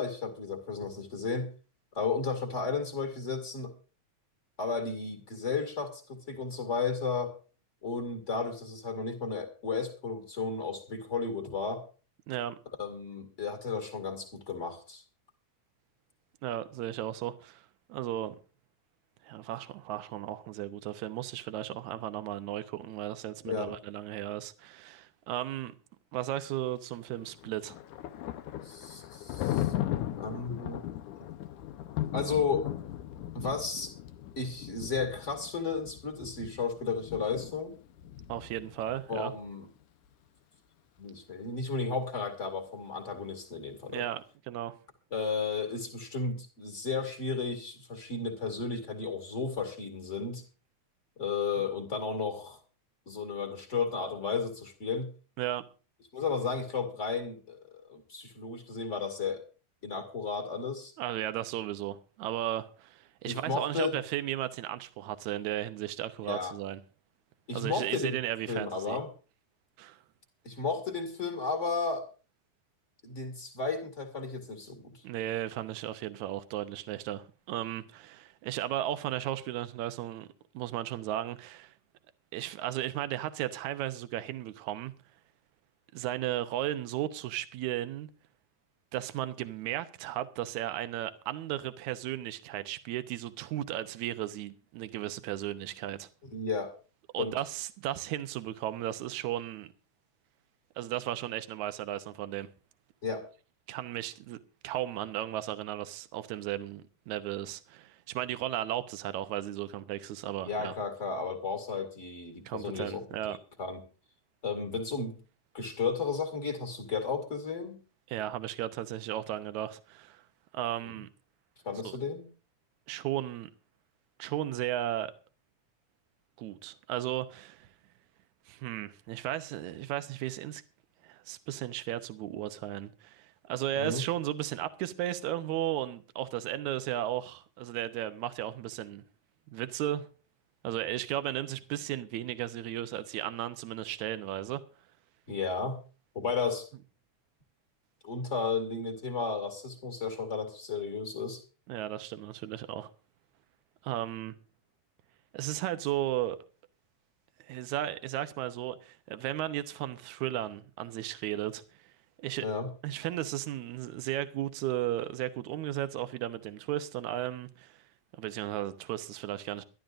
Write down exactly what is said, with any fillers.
Ich habe, wie gesagt, Prisoners nicht gesehen. Aber unter Shutter Island zum Beispiel setzen, aber die Gesellschaftskritik und so weiter und dadurch, dass es halt noch nicht mal eine U S-Produktion aus Big Hollywood war, Ja, ähm, er hat er das schon ganz gut gemacht. ja, sehe ich auch so. Also, ja, war schon, war schon auch ein sehr guter Film. Muss ich vielleicht auch einfach nochmal neu gucken, weil das jetzt Ja. mittlerweile lange her ist. Ähm, Was sagst du zum Film Split? Ähm, also, was ich sehr krass finde in Split, ist die schauspielerische Leistung Auf jeden Fall, ja. vom, nicht, nicht unbedingt Hauptcharakter, aber vom Antagonisten in dem Fall. Ja, genau. Äh, ist bestimmt sehr schwierig, verschiedene Persönlichkeiten, die auch so verschieden sind, äh, und dann auch noch so in einer gestörten Art und Weise zu spielen. Ja, Ich muss aber sagen, ich glaube, rein äh, psychologisch gesehen war das sehr inakkurat alles. also ja, das sowieso. Aber ich Ich weiß auch nicht, ob der mochte, Film jemals den Anspruch hatte, in der Hinsicht akkurat zu ja, sein. ich Also ich, ich mochte sehe den den eher wie Film Fantasy. aber. Ich mochte den Film aber, den zweiten Teil fand ich jetzt nicht so gut. Nee, fand ich auf jeden Fall auch deutlich schlechter. Ähm, ich aber auch von der schauspielerischen Leistung muss man schon sagen, ich, also ich meine, der hat es ja teilweise sogar hinbekommen, seine Rollen so zu spielen, dass man gemerkt hat, dass er eine andere Persönlichkeit spielt, die so tut, als wäre sie eine gewisse Persönlichkeit. Ja, Und und das, das hinzubekommen, das ist schon, also das war schon echt eine Meisterleistung von dem. ja, Kann mich kaum an irgendwas erinnern, was auf demselben Level ist. Ich meine, die Rolle erlaubt es halt auch, weil sie so komplex ist, aber ja, ja, klar, klar, aber du brauchst halt die, die Person, die das kompetent, auch ja. bedienen kann. Ähm, wenn es um gestörtere Sachen geht, hast du Get Out gesehen? Ja, habe ich gerade tatsächlich auch dran gedacht. Ähm, Fandest du so, den? schon, schon sehr gut. Also, hm, ich weiß, ich weiß nicht, wie es ins, ist ein bisschen schwer zu beurteilen. Also er ist Mhm. schon so ein bisschen abgespaced irgendwo und auch das Ende ist ja auch, also der, der macht ja auch ein bisschen Witze. Also ich glaube, er nimmt sich ein bisschen weniger seriös als die anderen, zumindest stellenweise. Ja, wobei das unterliegende Thema Rassismus ja schon relativ seriös ist. Ja, das stimmt natürlich auch. Ähm, Es ist halt so, ich sag, ich sag's mal so, wenn man jetzt von Thrillern an sich redet, ich, Ja, ich finde, es ist ein sehr gute, sehr gut umgesetzt, auch wieder mit dem Twist und allem. Beziehungsweise Twist ist vielleicht gar nicht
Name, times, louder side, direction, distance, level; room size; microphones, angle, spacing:
voice 1, 0.0-1.5 1.9-3.7 4.6-7.4 7.8-11.8 12.8-15.0 23.4-23.8 28.6-29.7 30.2-30.8 32.1-32.7 33.3-33.9 34.4-37.8 39.1-39.7 41.0-44.0 45.1-50.4 51.2-52.6 53.1-55.1 56.1-57.6 57.9-59.4 59.8-60.9 63.3-64.0 66.2-66.5 67.5-68.2 68.5-69.1 70.4-72.1 73.0-75.0 96.3-96.7 97.2-97.4 103.0-103.3 110.4-113.8 114.4-115.2 115.5-117.8 120.9-121.0 121.6-122.3 133.7-134.0 145.3-145.8 146.1-146.7 148.0-151.4 162.4-162.7, left 4 dB, 25° left, 2.1 m, -33 dB
voice 2, 12.3-12.6 16.4-18.4 19.2-25.7 26.1-27.8 38.3-39.3 43.9-44.8 55.4-55.6 61.0-66.8 67.5-69.0 69.8-70.0 75.0-80.3 80.5-81.7 82.3-84.9 85.9-88.1 88.9-96.1 97.1-99.7 100.8-102.5 103.7-104.4 104.6-110.8 112.5-113.4 118.1-120.2 120.5-121.1 121.8-122.0 122.9-123.5 124.2-125.1 126.4-127.7 128.5-130.6 131.0-139.0 139.5-140.1 140.6-144.6 151.7-152.9 153.8-154.4 155.3-156.4 157.4-161.6 162.2-162.5 162.8-167.8 168.2-169.6, right 13 dB, 80° right, 2.2 m, -35 dB
Thunder, 27.2-39.0, left 13 dB, 90° left, 2.4 m, -37 dB
23.0 x 12.0 x 2.6 m
omnidirectional pair, 3.5 m